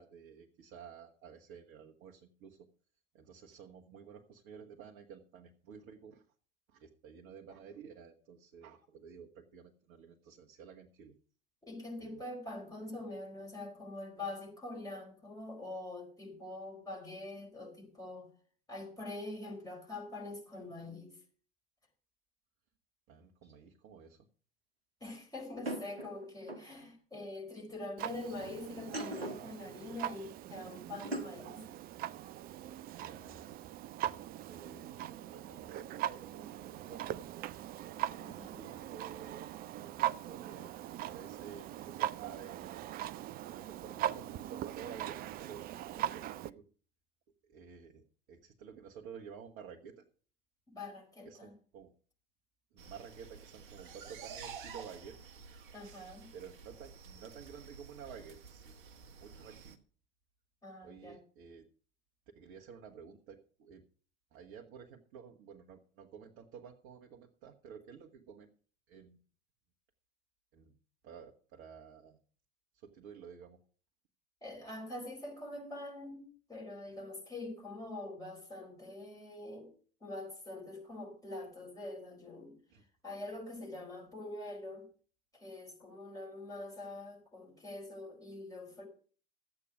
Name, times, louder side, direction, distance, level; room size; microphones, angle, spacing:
voice 1, 0.0-2.7 3.1-6.2 6.7-11.2 12.0-12.2 23.1-24.3 33.0-33.5 34.0-37.4 38.6-39.5 39.8-40.7 41.0-42.7 43.5-46.7 47.4-50.0 51.2-51.9 52.7-55.2 56.3-58.7 59.1-59.7 60.8-61.7 62.3-63.8 64.3-68.5 68.9-69.2 70.5-70.8 71.0-72.2 72.8-73.6 76.9-77.0 82.7-82.8, right 7 dB, 45° right, 1.5 m, -52 dB
voice 2, 11.6-18.3 18.7-21.2 25.0-31.7 38.2-38.7 50.7-51.5 55.7-56.3 60.6-61.2 74.4-79.7 80.0-82.6 83.0-84.9 85.3-88.9, left 2 dB, 10° left, 4.4 m, -44 dB
sound 1, 23.5-23.6 25.6-26.7 28.7-29.5 30.9-31.5, right 1 dB, 90° right, 1.1 m, -40 dB
Clock, 28.0-46.5, right 12 dB, 30° right, 0.5 m, -41 dB
sound 2, 52.8-59.8, right 6 dB, 65° right, 1.4 m, -51 dB
13.5 x 8.6 x 5.0 m
figure-of-eight pair, 75°, 29 cm